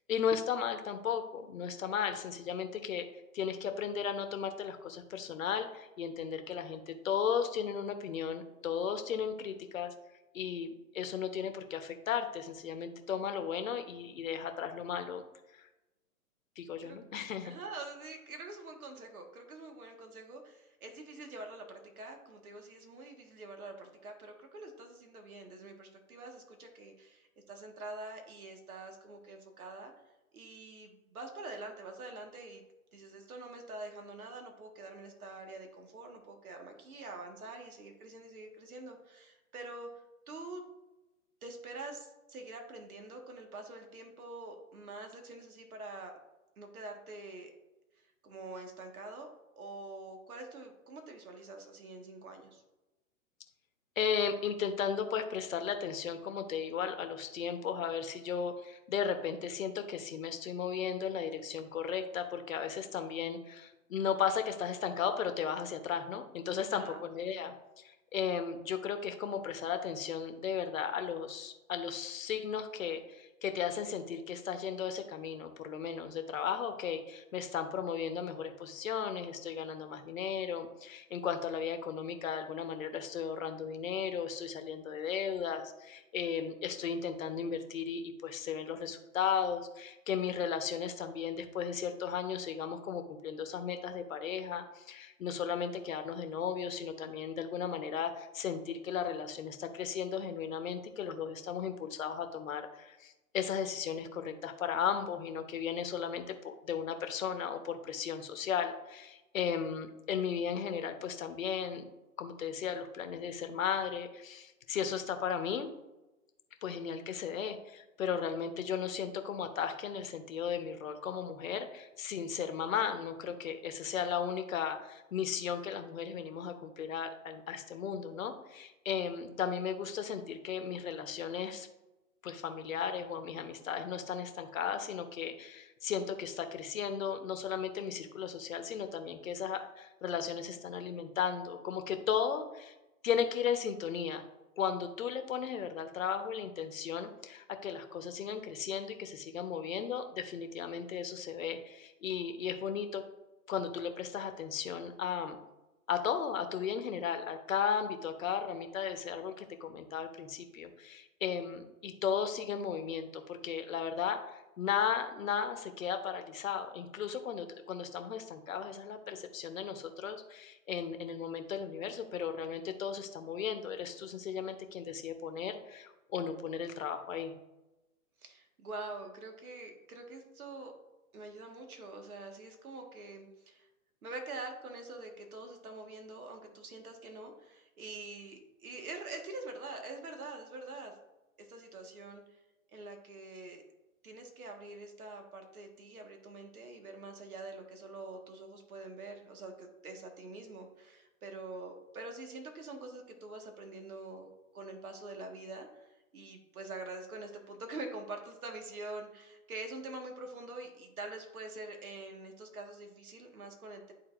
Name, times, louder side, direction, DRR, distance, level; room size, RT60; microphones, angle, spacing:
voice 1, 0.1-3.1 3.3-9.9 10.3-15.2 15.5-15.7 16.6-17.5 54.0-111.9 112.2-115.7 116.6-131.7 132.2-142.7 143.0-144.2 144.6-153.0 153.5-155.4 155.9-177.3, left 7 dB, 65° left, 8 dB, 1.0 m, -35 dB
voice 2, 17.4-29.9 30.3-32.6 32.9-40.6 41.4-46.1 46.6-47.5 48.2-49.3 49.6-52.6 66.7-67.0 178.2-180.7 181.1-183.7 184.0-191.0 191.4-192.4 192.7-193.6 194.0-213.9, right 2 dB, 75° right, 4 dB, 1.6 m, -45 dB
12.0 x 4.1 x 2.5 m, 1.0 s
hypercardioid pair, 145°, 43 cm